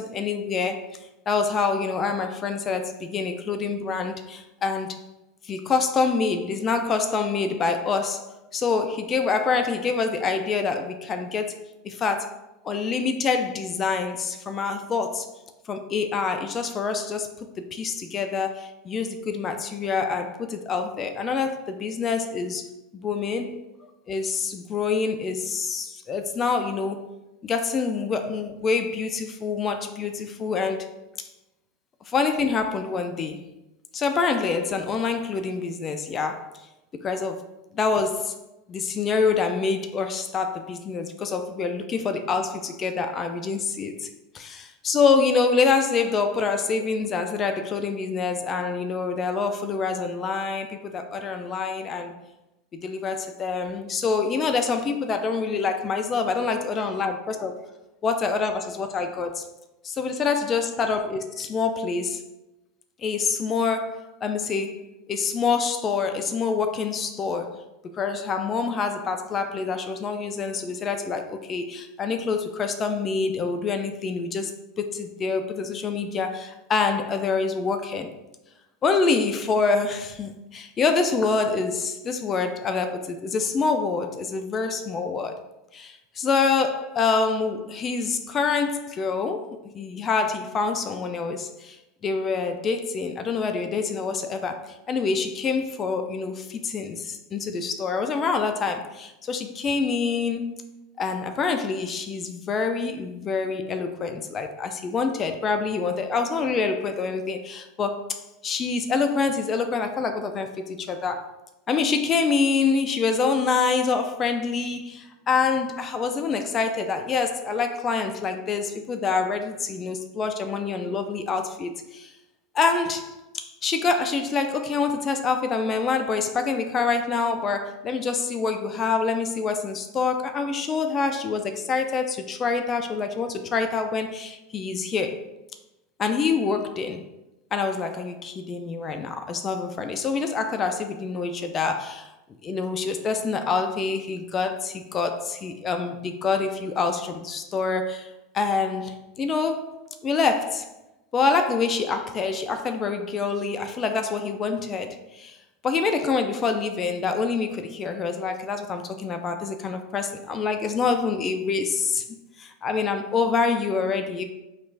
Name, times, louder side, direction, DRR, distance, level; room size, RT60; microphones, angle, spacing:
voice 1, 0.0-5.0 5.4-11.6 11.8-15.3 15.7-27.1 27.4-30.9 32.1-33.4 33.9-36.7 37.0-37.5 37.7-38.4 38.7-44.1 44.3-52.2 52.7-57.5 58.0-59.4 59.8-62.2 63.0-64.8 65.1-67.6 67.9-78.1 78.8-85.4 85.7-111.3 111.7-122.1 122.5-135.3 136.0-137.1 137.5-142.1 142.4-150.7 151.1-155.4 155.6-162.0 162.4-164.2, left 5 dB, 30° left, 6 dB, 0.3 m, -26 dB
3.1 x 2.4 x 3.3 m, 0.97 s
supercardioid pair, 115°, 0 cm